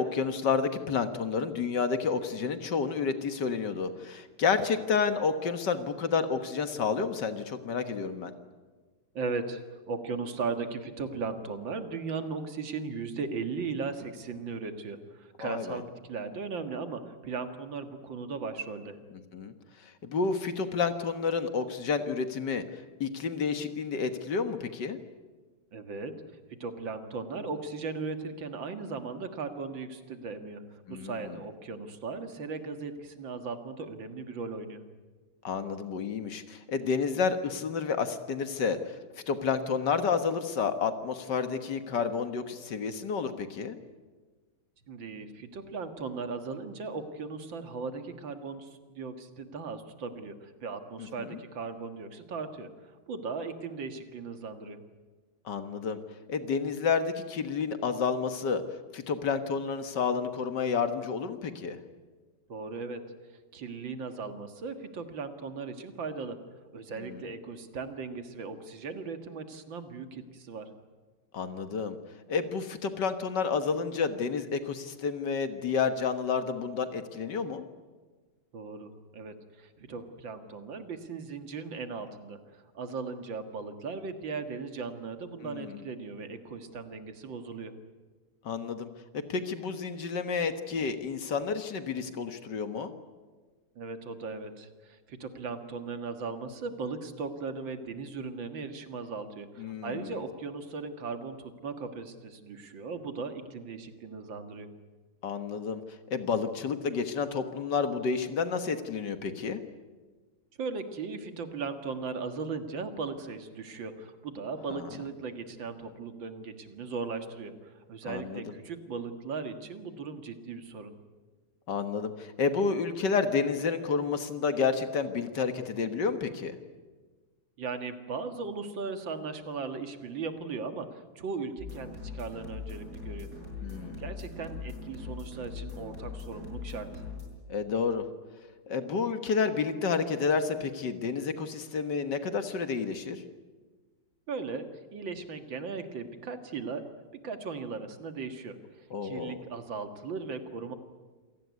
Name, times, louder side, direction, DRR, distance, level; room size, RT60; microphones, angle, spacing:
voice 1, 0.0-8.3 15.4-15.8 19.1-19.5 19.8-22.6 23.0-25.0 30.9-31.4 35.4-39.0 39.3-43.8 51.0-51.4 55.5-56.0 56.3-58.6 58.9-61.8 66.9-67.2 71.3-72.0 72.3-77.6 85.4-85.8 88.4-92.9 99.6-100.1 105.2-105.8 106.1-109.6 114.7-114.9 118.0-118.5 121.7-126.6 133.6-134.0 137.5-138.1 138.7-143.2 148.9-149.3, left 5 dB, 60° left, 9 dB, 2.0 m, -30 dB
voice 2, 9.1-19.0 25.7-26.1 26.6-30.6 30.9-34.8 44.9-54.8 62.5-63.0 63.5-66.4 66.7-70.7 78.5-87.7 93.8-104.7 110.6-120.9 127.6-133.3 134.0-137.0 144.3-146.8 147.2-150.7, right 4 dB, 70° right, 8 dB, 2.4 m, -37 dB
sound 1, 131.6-137.2, left 4 dB, 40° right, 7.2 m, -41 dB
27.0 x 18.0 x 9.5 m, 1.4 s
omnidirectional pair, 2.2 m